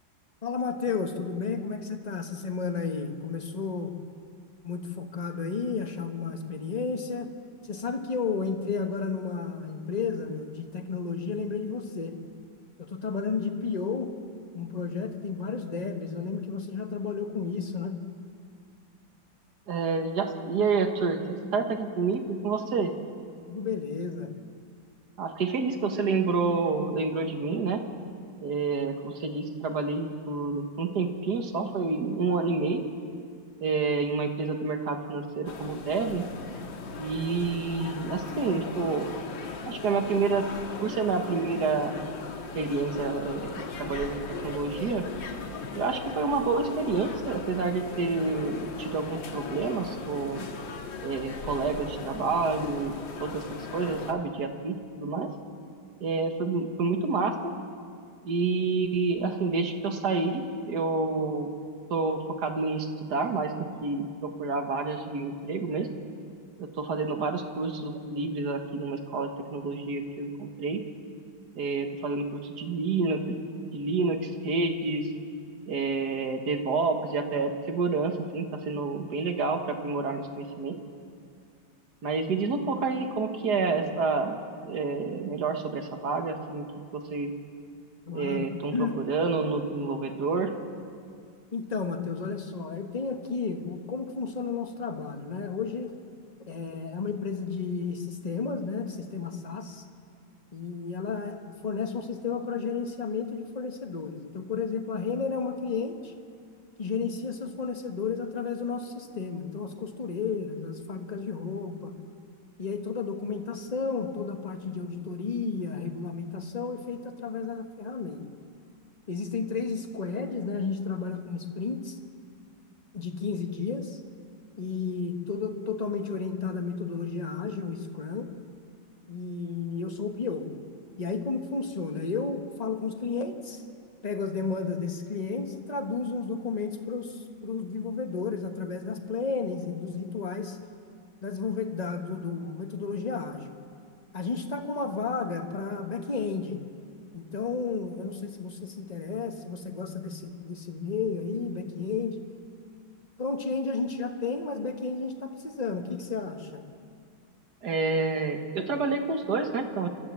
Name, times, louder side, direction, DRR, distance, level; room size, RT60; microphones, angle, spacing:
voice 1, 0.4-3.9 4.6-7.3 7.6-12.1 12.8-14.1 14.5-18.0 23.5-24.3 88.1-89.0 91.5-95.9 96.4-99.8 100.5-106.1 106.8-112.0 112.6-118.2 119.1-122.0 122.9-124.0 124.6-128.3 129.1-130.5 131.0-133.6 134.0-140.6 141.2-143.5 144.1-146.6 147.1-152.2 153.2-156.6, left 5 dB, 25° left, 5 dB, 1.2 m, -32 dB
voice 2, 19.7-22.9 25.2-27.8 28.4-32.9 33.6-36.3 37.0-39.1 39.6-40.5 40.8-41.9 42.5-44.2 44.4-45.1 45.7-50.5 51.0-53.0 53.2-55.3 56.0-57.5 58.2-61.5 61.9-65.9 66.6-70.8 71.6-73.4 73.7-75.1 75.7-80.8 82.0-84.4 84.7-86.7 86.9-87.3 88.1-90.5 157.6-159.9, right 4 dB, 60° right, 5 dB, 2.0 m, -29 dB
sound 1, 35.5-54.1, left 5 dB, 80° left, 2.2 m, -38 dB
28.5 x 13.0 x 7.5 m, 2.2 s
omnidirectional pair, 2.1 m